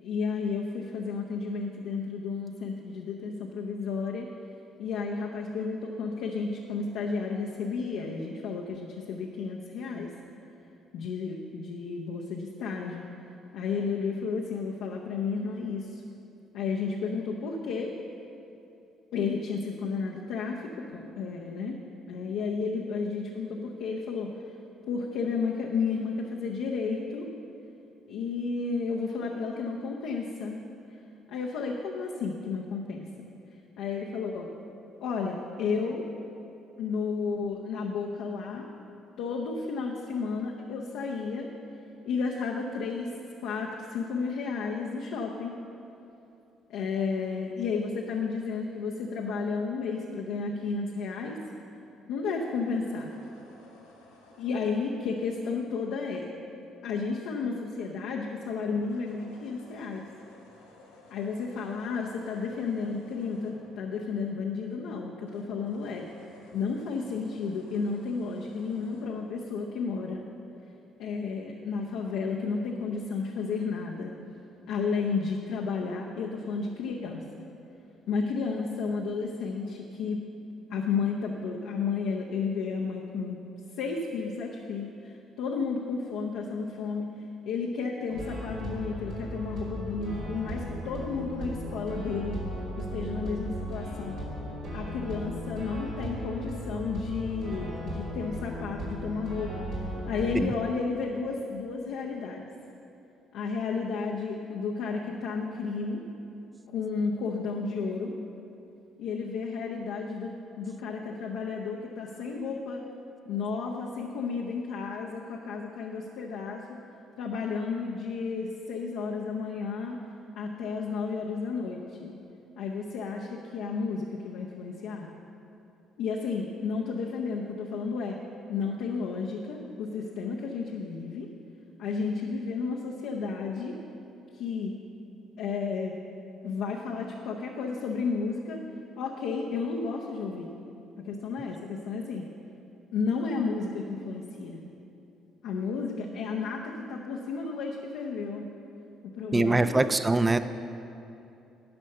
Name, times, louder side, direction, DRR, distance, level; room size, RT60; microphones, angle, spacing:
voice 1, 0.0-4.3 4.8-10.1 10.9-13.1 13.5-16.0 16.5-17.9 19.1-21.8 22.1-24.3 24.9-27.3 28.1-30.6 30.9-31.0 31.3-33.3 33.8-34.5 35.0-36.0 36.8-38.6 39.2-41.5 42.0-43.1 43.4-45.5 46.7-51.4 52.1-53.1 54.4-56.3 56.8-60.0 61.1-66.1 66.5-70.2 71.0-74.1 74.7-77.2 78.1-80.2 80.7-83.4 83.8-92.4 92.7-94.2 94.7-102.5 103.3-106.0 106.7-108.1 109.0-112.8 113.2-116.7 117.2-120.0 120.4-122.1 122.6-125.1 126.0-128.2 128.5-131.3 131.8-133.8 134.3-134.8 135.4-136.0 136.4-138.6 139.0-140.6 141.0-142.3 142.9-144.6 145.4-148.5 149.0-149.8, left 5 dB, 70° left, -1 dB, 0.7 m, -32 dB
sound 1, 52.8-56.3 58.7-64.9 65.2-69.5, left 2 dB, 90° left, 1.3 m, -56 dB
sound 2, 88.1-100.5, equal, 75° right, 2.7 m, -36 dB
voice 2, 149.3-150.4, right 2 dB, 20° right, 11 dB, 0.5 m, -23 dB
11.0 x 5.3 x 6.7 m, 2.8 s
hypercardioid pair, 55°, 0 cm